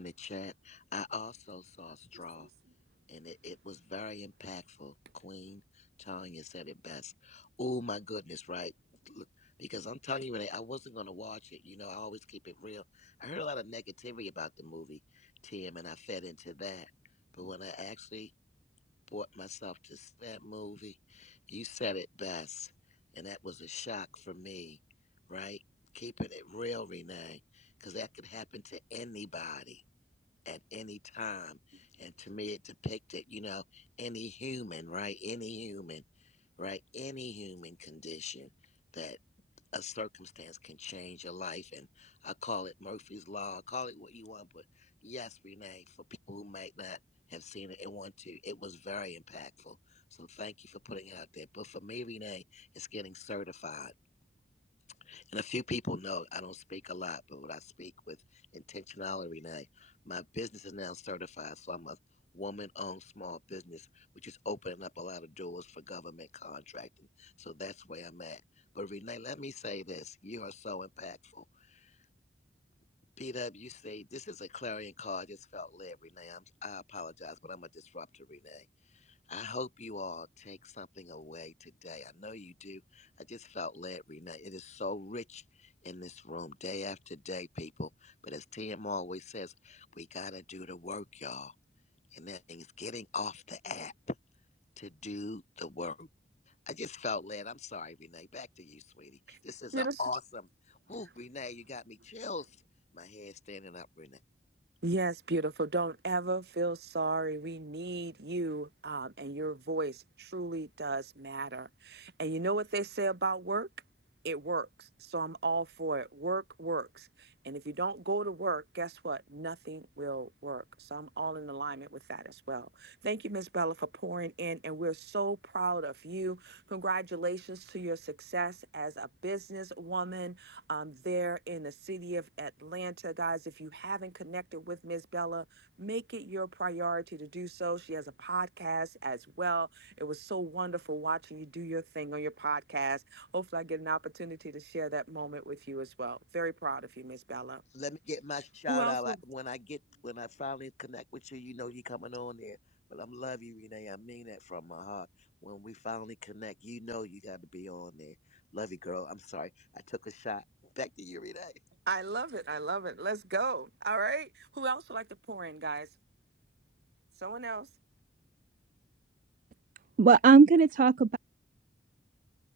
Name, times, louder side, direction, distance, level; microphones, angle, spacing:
voice 1, 0.0-2.5 3.1-8.7 9.0-16.9 17.3-18.3 19.1-22.7 23.1-24.8 25.3-25.6 25.9-29.8 30.4-36.3 36.6-38.5 38.9-39.2 39.7-46.0 46.3-47.0 47.3-53.9 55.0-62.0 62.3-68.4 68.7-72.0 73.2-78.7 78.9-91.5 92.1-94.1 94.8-96.1 96.7-102.6 102.9-104.2 147.7-152.6 152.9-155.1 155.4-160.4 160.8-161.5, left 3 dB, 40° left, 1.7 m, -42 dB
voice 2, 104.8-113.7 114.2-135.4 135.8-147.6 148.7-149.2 161.9-165.9 167.2-167.7, right 3 dB, 65° right, 1.6 m, -35 dB
voice 3, 170.0-171.2, right 5 dB, 45° right, 0.3 m, -19 dB
head